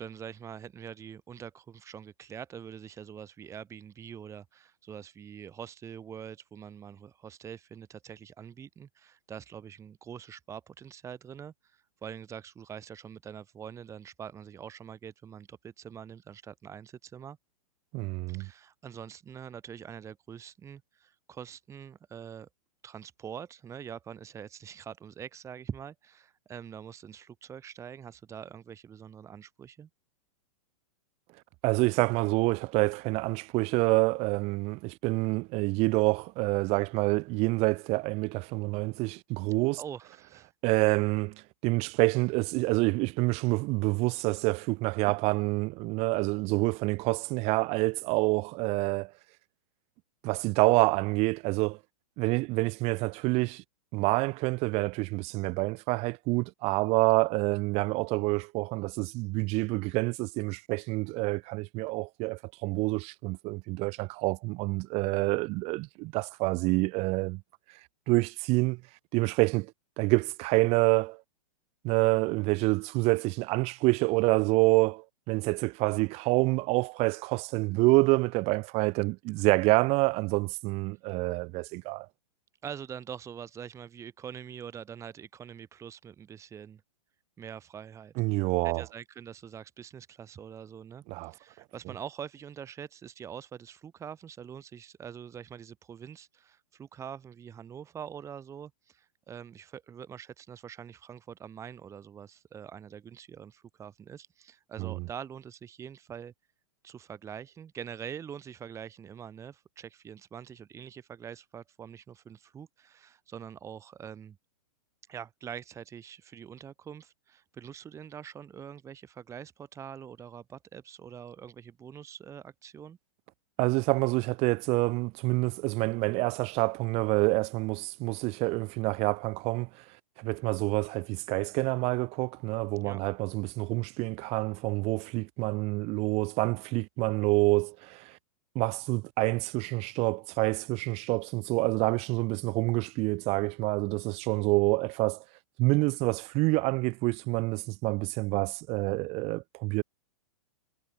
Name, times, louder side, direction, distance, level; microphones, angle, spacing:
voice 1, 0.0-17.4 18.3-22.5 22.8-29.9 39.8-40.5 82.6-86.8 87.4-88.1 88.6-106.3 106.8-114.4 115.1-123.0 132.8-133.0, right 8 dB, 15° right, 1.6 m, -44 dB
voice 2, 17.9-18.5 31.6-39.8 40.6-49.1 50.2-51.8 52.2-53.6 53.9-67.4 68.1-68.8 69.1-71.2 71.8-82.1 88.2-88.8 91.1-91.3 104.8-105.1 123.6-129.7 130.2-138.2 138.5-145.2 145.6-149.8, right 24 dB, 30° right, 1.6 m, -27 dB
hypercardioid pair, 145°, 20 cm